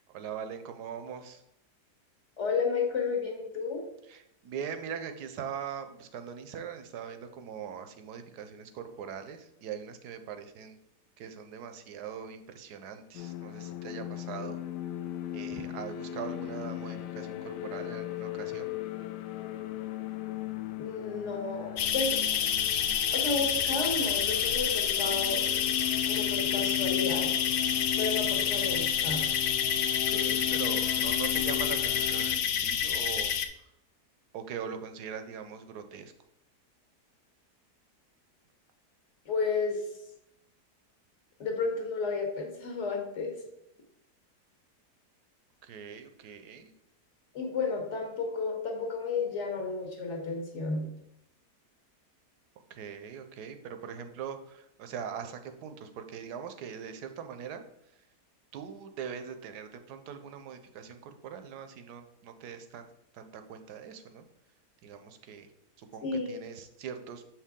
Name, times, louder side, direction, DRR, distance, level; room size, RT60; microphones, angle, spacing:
voice 1, 0.0-1.4 4.1-10.8 11.2-14.6 15.3-18.7 30.1-33.3 34.3-36.1 45.6-46.7 52.7-57.6 58.5-62.9 63.1-64.2 64.8-65.5 65.8-67.3, right 7 dB, 80° right, 8 dB, 1.2 m, -41 dB
voice 2, 2.4-3.8 20.8-22.2 23.1-25.5 26.1-27.3 28.0-29.3 39.2-39.8 41.4-43.3 47.3-50.9 66.0-66.4, left 4 dB, 45° left, 2 dB, 1.6 m, -32 dB
sound 1, 13.1-32.4, left 13 dB, 85° left, 1.2 m, -37 dB
sound 2, 21.8-33.5, left 8 dB, 70° left, 0.9 m, -28 dB
7.2 x 4.6 x 3.6 m, 0.79 s
omnidirectional pair, 1.8 m